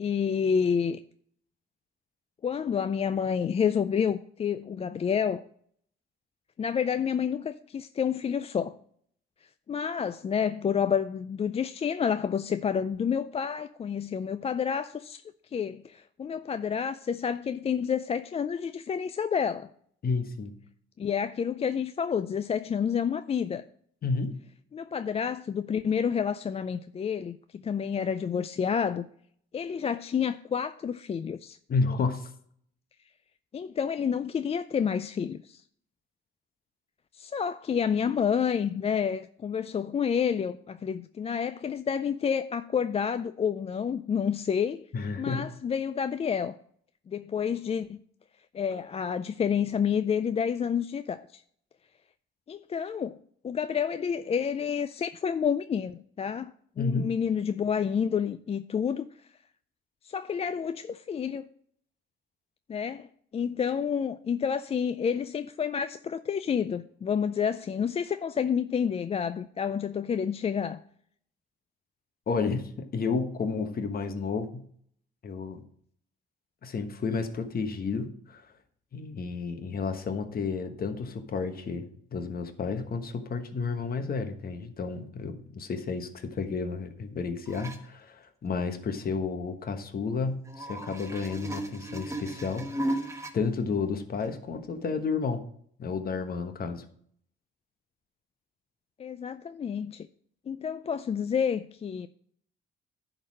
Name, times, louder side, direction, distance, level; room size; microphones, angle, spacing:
voice 1, 0.0-1.0 2.4-5.4 6.6-8.7 9.7-15.2 15.5-19.7 21.0-23.6 24.7-29.1 29.5-31.6 33.5-35.6 37.1-44.8 45.2-46.6 47.1-48.0 48.5-51.4 52.5-53.2 53.4-56.5 56.8-59.1 60.0-61.5 62.7-70.8 99.0-100.1 100.5-102.1, left 7 dB, 30° left, 0.3 m, -29 dB
voice 2, 20.0-20.5 24.0-24.4 31.7-32.3 44.9-45.5 56.8-57.1 72.3-74.6 75.2-75.6 76.6-78.5 78.9-81.9 82.1-93.1 93.3-95.4 95.8-96.8, left 4 dB, 50° left, 1.2 m, -31 dB
sound 1, 87.5-87.8 90.4-93.3 94.2-94.3, right 1 dB, 15° right, 1.3 m, -35 dB
10.5 x 4.0 x 6.3 m
cardioid pair, 90°, 20 cm